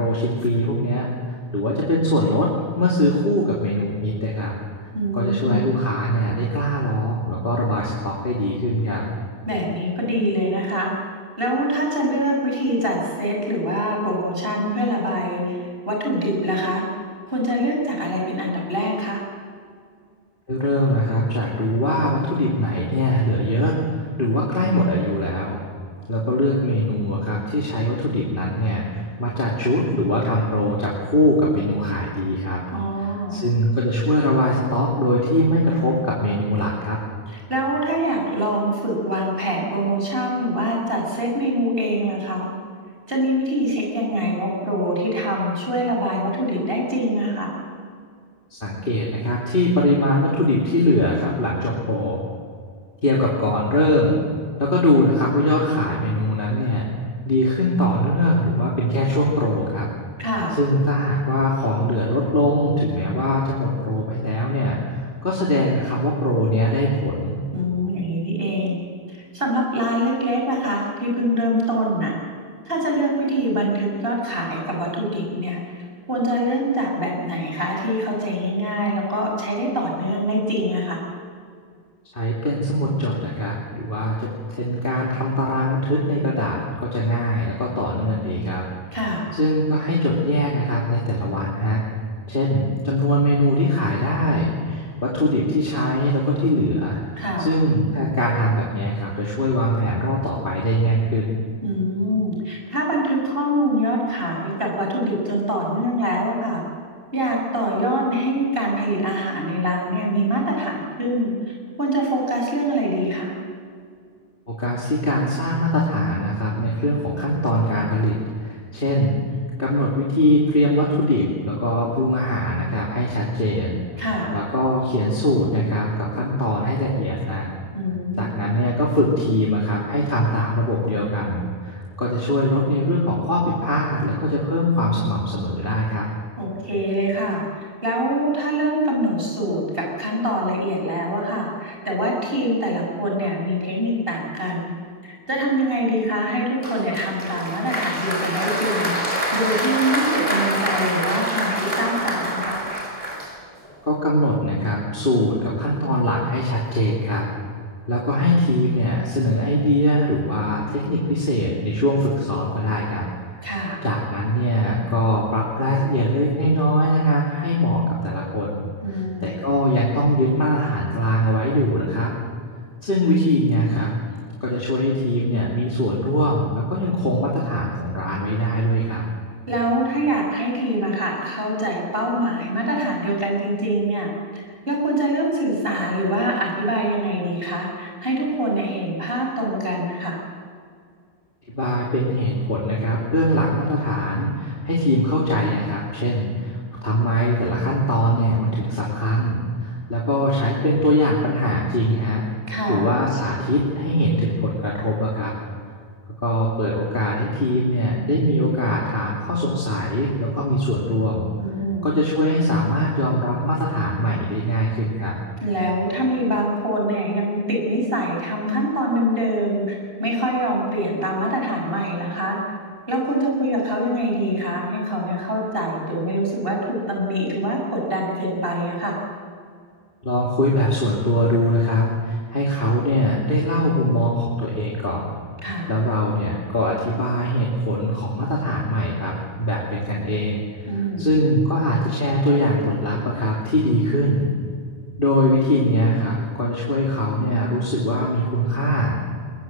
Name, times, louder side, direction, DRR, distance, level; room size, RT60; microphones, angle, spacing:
voice 1, 0.0-4.5 4.8-4.9 5.1-9.0 20.5-25.6 26.1-32.6 33.0-37.0 48.5-52.2 53.0-54.2 54.6-56.9 57.2-59.9 60.5-67.4 82.1-88.7 89.3-91.8 92.3-101.4 114.5-119.1 119.6-124.1 124.3-127.5 128.2-136.1 153.8-157.3 157.9-163.1 163.4-163.5 163.8-172.1 172.8-173.9 174.4-179.0 191.5-202.2 202.7-205.3 206.2-211.3 211.8-215.1 230.0-235.1 235.7-244.3 245.0-249.0, equal, 50° left, -4 dB, 3.0 m, -22 dB
voice 2, 4.9-5.7 9.5-10.9 11.4-15.5 15.8-16.8 17.3-19.2 32.7-33.4 37.3-42.5 43.1-47.5 60.2-60.6 67.5-68.8 69.1-72.2 72.6-75.6 76.1-81.0 88.9-89.3 97.2-97.5 101.6-106.6 107.1-111.3 111.8-113.3 124.0-124.3 127.7-128.3 136.4-144.7 145.0-152.6 163.4-163.8 168.8-169.3 179.5-190.2 202.5-202.9 211.4-211.9 215.4-222.4 222.9-229.0 235.4-235.7 240.7-241.1, equal, 55° right, -1 dB, 6.6 m, -24 dB
Applause, 146.6-153.7, equal, 30° right, 4.2 m, -26 dB
22.0 x 20.5 x 7.7 m, 2.1 s
omnidirectional pair, 1.1 m